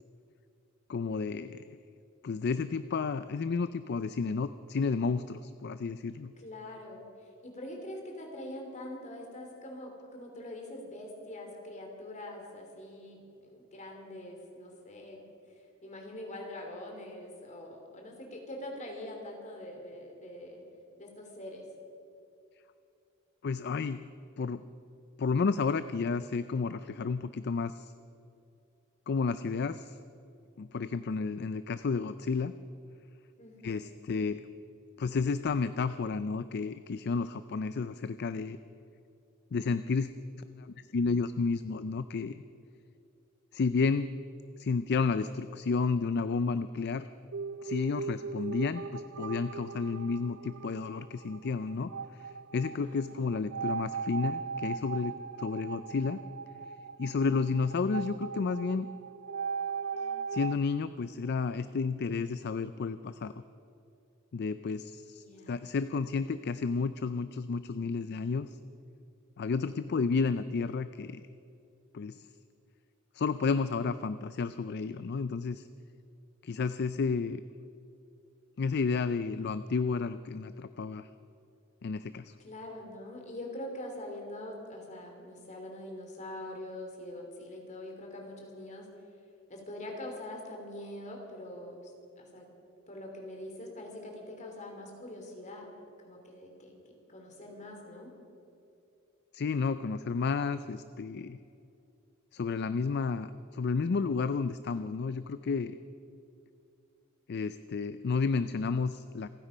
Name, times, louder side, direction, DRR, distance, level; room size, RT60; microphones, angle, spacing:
voice 1, 0.9-1.8 2.2-6.3 23.4-24.0 24.4-24.6 25.2-27.9 29.1-30.0 30.6-32.5 33.6-34.4 35.0-38.6 39.5-40.1 40.4-42.3 43.5-44.1 44.6-47.1 47.6-56.2 57.0-58.9 60.3-63.3 64.3-68.6 69.4-71.2 71.9-72.3 73.1-75.7 76.4-77.4 78.6-81.1 81.8-82.4 99.3-101.4 102.3-105.8 107.3-109.3, left 4 dB, 55° left, 13 dB, 0.4 m, -31 dB
voice 2, 6.4-7.1 7.4-15.2 15.8-20.6 21.0-21.6 33.4-33.8 52.8-53.4 65.1-65.8 82.4-88.9 89.5-91.9 92.2-92.5 92.9-95.7 96.0-98.1, left 1 dB, 35° left, 1 dB, 3.1 m, -44 dB
sound 1, 47.3-60.6, right 6 dB, 70° right, 0.5 m, -39 dB
27.5 x 9.7 x 5.1 m, 2.7 s
head